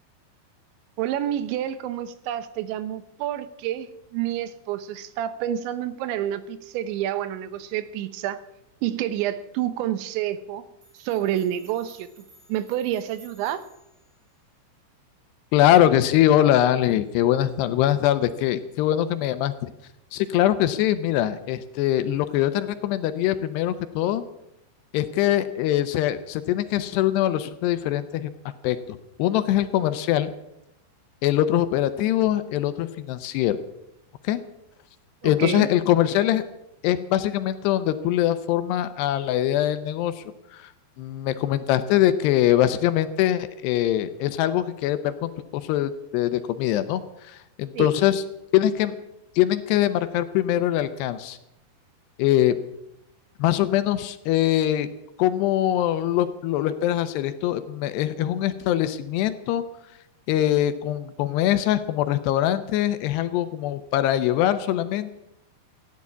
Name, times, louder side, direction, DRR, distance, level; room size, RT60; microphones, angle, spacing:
voice 1, 1.0-8.4 8.8-10.6 11.0-12.1 12.5-13.7 35.2-35.7 47.7-47.9, right 11 dB, 85° right, 13 dB, 3.2 m, -28 dB
sound 1, 10.8-14.0, right 3 dB, 50° right, 8.1 m, -54 dB
voice 2, 15.5-19.7 20.1-24.2 24.9-28.3 28.6-30.3 31.2-33.6 34.2-34.4 35.2-36.4 36.8-40.2 40.6-40.7 41.0-47.0 47.3-48.2 48.5-49.0 49.4-51.4 52.2-52.5 53.4-54.9 55.2-59.6 60.3-65.2, left 12 dB, 80° left, 12 dB, 2.7 m, -23 dB
15.0 x 10.5 x 8.4 m, 0.86 s
omnidirectional pair, 5.2 m